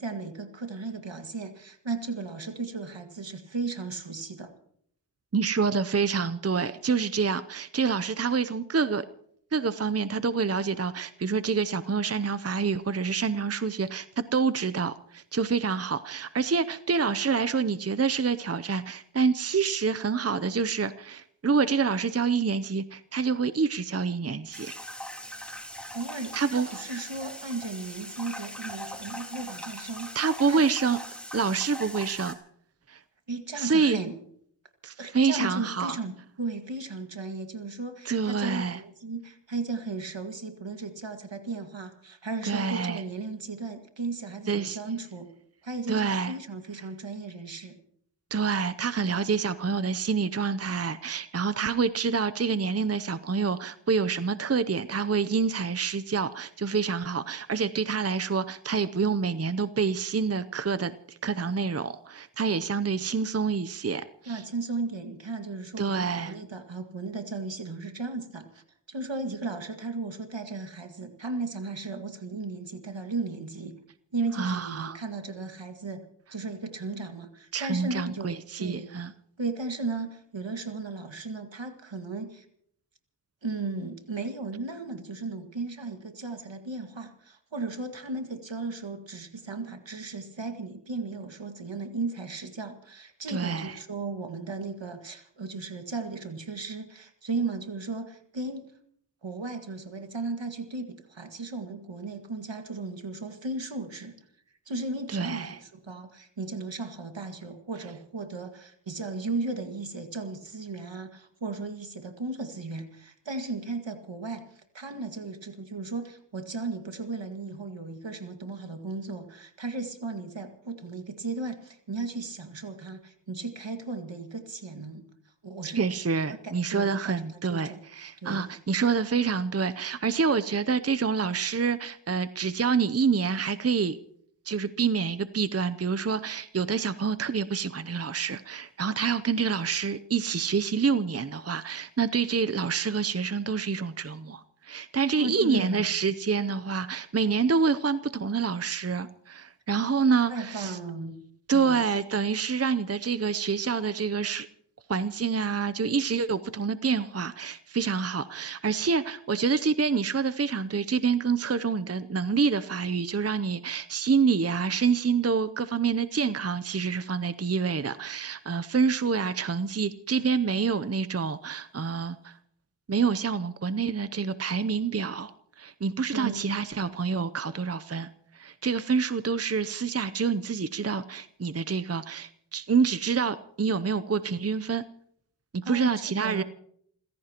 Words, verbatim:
在每个课堂上一个表现，那这个老师对这个孩子是非常熟悉的。你说的非常对，就是这样。这个老师他会从各个各个方面，他都会了解到，比如说这个小朋友擅长法语或者是擅长数学，他都知道，就非常好。而且对老师来说，你觉得是个挑战，但其实很好的就是，如果这个老师教一年级，他就会一直教一年级。他不是说按照年级和不同的他不会往上升，他不会升，老师不会升，所以非常好，对，非常专业。就是说，他这个年级他已经很熟悉，不论是教材的变化，还是说对这个年龄阶段跟小孩子的相处，他已经是非常非常专业人士。对，他很了解小朋友的心理状态，然后他会知道这个年龄的小朋友会有什么特点，他会因材施教，就非常好。而且对他来说，他也不用每年都背新的课的课堂内容，他也相对轻松一些。要轻松一点，你看，就是说，国内的啊，国内的教育系统是这样子的，就是说，一个老师他如果说带这个孩子，他们的想法是我从一年级带到六年级，因为就是看到这个孩子就是一个成长嘛，成长轨迹啊。对，但是呢，有的时候呢，老师呢，他可能嗯没有那么的，就是能跟上一个教材的变化，或者说他们在教的时候，只是想把知识塞给你，并没有说怎样的因材施教。这个就是说我们的那个呃，就是教育的一种缺失。所以嘛，就是说跟国外就是所谓的加拿大去对比的话，其实我们国内更加注重的就是说分数制，就是因为只要你分数高，你就能上好的大学，或者获得比较优越的一些教育资源啊，或者说一些的工作资源。但是你看，在国外，他们的教育制度就是说，我教你不是为了你以后有一个什么多么好的工作，他是希望你在不同的一个阶段，你要去享受它，你去开拓你的一个潜能。确实，你说的很对啊，你说的非常对。而且我觉得这种老师，呃，只教你一年，还可以就是避免一个弊端，比如说有的小朋友特别不喜欢这个老师，然后他要跟这个老师一起学习六年的话，那对这老师和学生都是一种折磨。但这个一年的时间的话，每年都会换不同的老师，然后呢，对，等于是让你的这个学校的这个是。环境啊，就一直有不同的变化，非常好。而且我觉得这边你说的非常对，这边更侧重你的能力的发育，就让你心理啊、身心都各方面的健康其实是放在第一位的。呃，分数呀、成绩这边没有那种，呃，没有像我们国内的这个排名表，你不知道其他小朋友考多少分，这个分数都是私下，只有你自己知道你的这个。你只知道你有没有过平均分，你不知道其他人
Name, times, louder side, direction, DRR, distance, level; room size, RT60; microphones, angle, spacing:
voice 1, 0.0-4.5 25.9-30.1 30.5-30.7 33.3-34.1 35.0-45.3 45.6-47.8 64.3-73.7 74.1-76.0 76.3-78.3 78.6-78.9 79.4-82.4 83.4-98.7 99.2-104.1 104.7-125.0 125.4-126.0 126.3-127.2 127.5-127.8 128.2-128.5 145.2-145.9 150.3-151.2 151.5-151.9 176.1-176.4 185.6-186.4, right 3 dB, 75° right, 6 dB, 2.0 m, -35 dB
voice 2, 5.3-9.0 9.5-24.8 26.3-26.8 30.1-31.0 31.3-32.3 32.9-33.0 33.6-34.0 34.8-36.0 38.0-38.8 42.4-43.0 44.5-44.8 45.9-46.3 48.3-64.4 65.8-66.3 74.3-75.0 77.5-79.1 93.3-93.8 105.1-105.6 125.6-134.0 134.5-150.8 151.5-154.5 154.9-172.4 172.9-178.1 178.3-184.8 185.5-186.4, right 5 dB, 35° right, 14 dB, 0.7 m, -27 dB
sound 1, 24.5-32.3, equal, ahead, 3.4 m, -41 dB
29.0 x 16.0 x 3.0 m, 0.66 s
wide cardioid pair, 45°, 45 cm